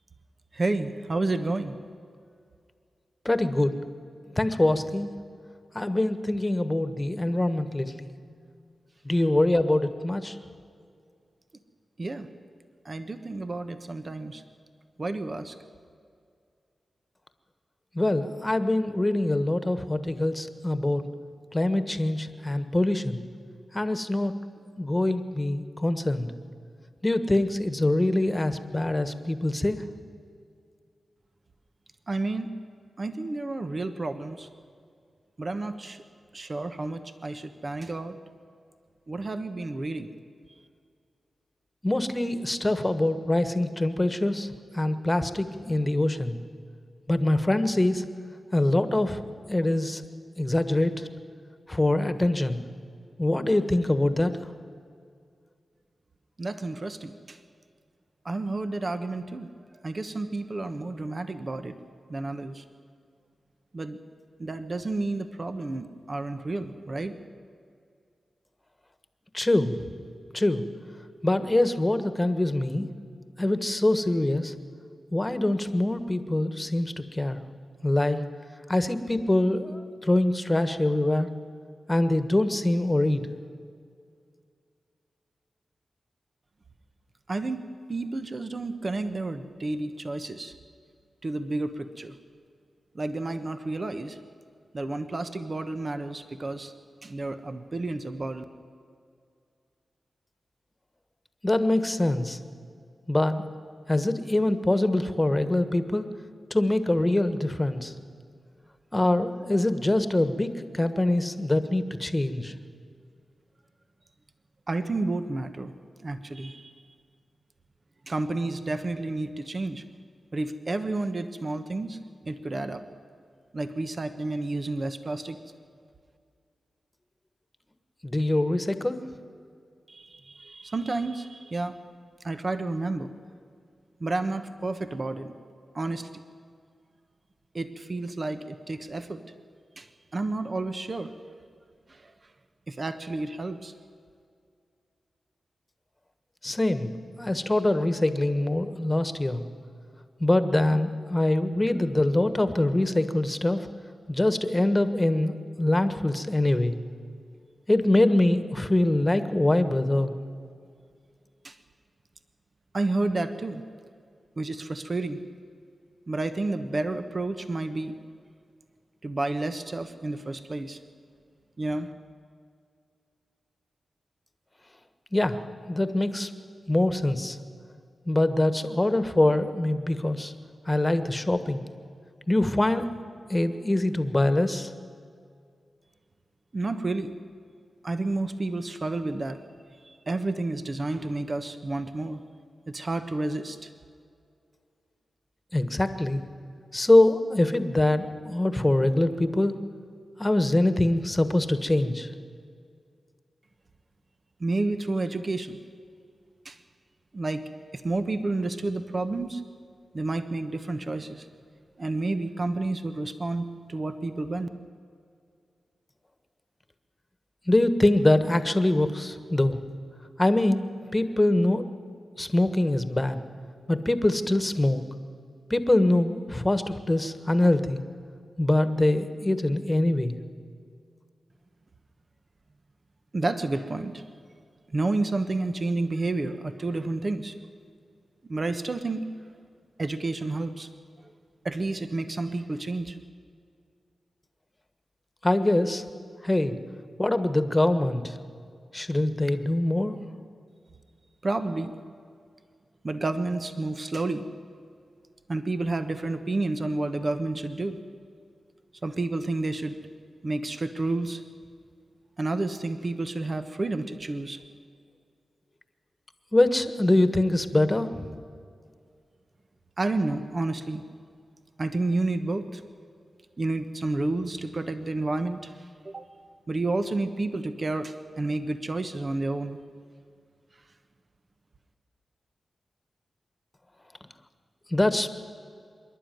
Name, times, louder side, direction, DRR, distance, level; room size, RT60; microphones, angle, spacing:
voice 1, 0.5-1.7 12.0-12.3 12.8-14.4 15.0-15.5 32.1-32.5 33.0-34.5 35.4-36.0 36.3-38.2 39.1-40.1 56.4-57.4 58.2-59.5 59.8-61.8 62.1-62.6 63.7-64.0 64.4-67.1 87.3-90.5 91.2-92.1 92.9-94.2 94.7-96.7 97.0-98.4 114.7-115.7 116.0-116.7 118.1-119.8 120.3-122.0 122.3-122.8 123.5-125.4 129.9-131.8 132.2-133.1 134.0-135.3 135.7-136.1 137.5-139.2 139.8-141.1 141.9-142.1 142.7-143.7 161.4-161.6 162.7-163.6 164.4-165.2 166.1-168.0 169.0-170.8 171.6-171.9 186.5-187.1 187.8-189.4 189.8-192.2 192.7-193.7 204.4-205.6 206.4-206.6 207.1-207.4 207.7-209.4 209.9-211.3 211.8-214.5 233.1-234.0 234.7-237.4 238.3-239.0 239.8-240.7 241.0-241.1 241.4-243.0 251.2-251.8 252.8-254.2 255.3-257.8 258.8-259.8 260.2-261.2 262.2-264.4 269.8-270.8 271.6-272.6 273.4-275.6 275.8-276.1 276.5-279.6, right 2 dB, 45° right, 9 dB, 1.2 m, -30 dB
voice 2, 3.2-3.8 4.3-5.1 5.7-8.1 9.0-10.4 17.9-21.0 21.5-23.2 23.7-24.3 24.8-26.3 27.0-29.8 41.8-44.5 44.7-46.4 47.1-48.0 48.5-49.2 49.5-50.0 50.4-51.1 51.7-52.6 53.2-54.5 69.3-69.8 70.3-70.6 71.2-72.9 73.4-74.5 75.1-77.4 77.8-78.2 78.7-81.3 81.9-83.3 101.4-102.4 103.1-103.4 103.9-106.1 106.5-107.9 108.9-112.5 128.0-129.0 146.4-146.9 147.2-149.4 150.2-153.7 154.1-156.7 157.7-160.1 175.1-175.4 175.7-176.3 176.7-177.4 178.1-180.3 180.7-181.6 182.3-182.9 183.3-184.7 195.5-196.2 196.7-199.5 200.2-202.1 217.5-219.6 220.2-220.7 220.9-221.7 222.2-223.2 223.7-224.8 225.5-227.8 228.4-230.2 245.2-245.8 246.2-246.5 247.0-248.1 248.7-250.0 266.3-268.0 284.7-285.1, left 1 dB, 20° left, 10 dB, 1.5 m, -24 dB
25.0 x 11.5 x 9.3 m, 2.2 s
cardioid pair, 55°, 0 cm